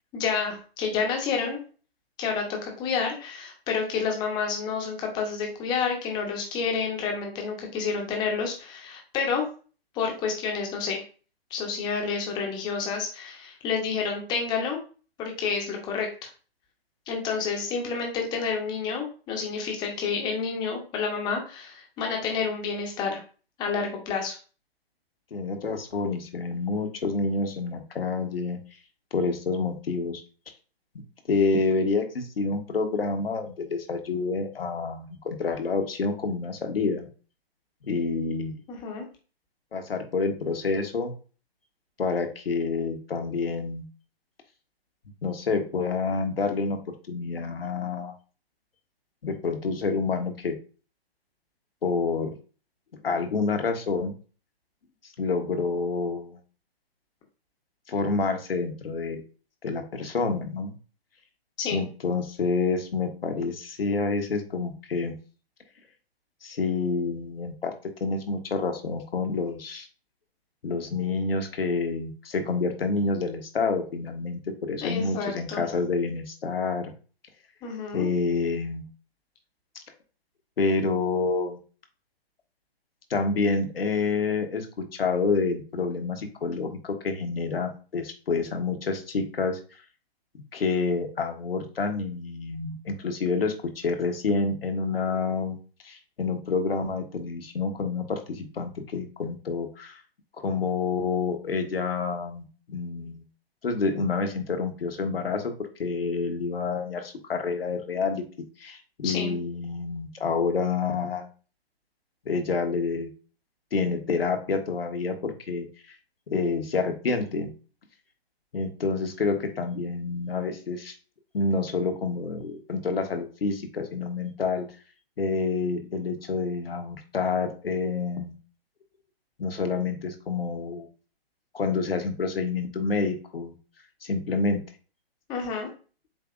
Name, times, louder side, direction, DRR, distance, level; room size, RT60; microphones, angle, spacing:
voice 1, 0.1-1.6 2.2-9.4 9.9-11.0 11.5-14.8 15.2-16.3 17.1-23.2 23.6-24.4 38.7-39.0 61.6-61.8 74.8-75.6 77.6-78.1 109.0-109.3 135.3-135.7, left 5 dB, 15° left, 1 dB, 0.9 m, -29 dB
voice 2, 25.3-28.6 29.1-30.2 31.3-37.1 37.9-38.6 39.7-41.1 42.0-43.8 45.2-46.8 47.1-48.1 49.2-50.6 51.8-52.3 53.0-54.1 55.2-56.4 57.9-59.2 59.6-60.7 61.7-65.1 66.4-67.7 68.0-69.9 70.6-76.9 77.9-78.9 80.6-81.6 83.1-89.6 90.5-95.6 95.8-100.0 100.4-103.2 103.6-105.5 105.8-108.2 108.6-111.3 112.2-113.1 113.7-115.7 116.3-117.5 118.5-120.9 121.3-124.7 125.2-128.4 129.4-130.9 131.5-133.5 134.0-134.6, left 4 dB, 65° left, 5 dB, 1.1 m, -28 dB
7.6 x 2.8 x 2.5 m, 0.37 s
figure-of-eight pair, 135°, 31 cm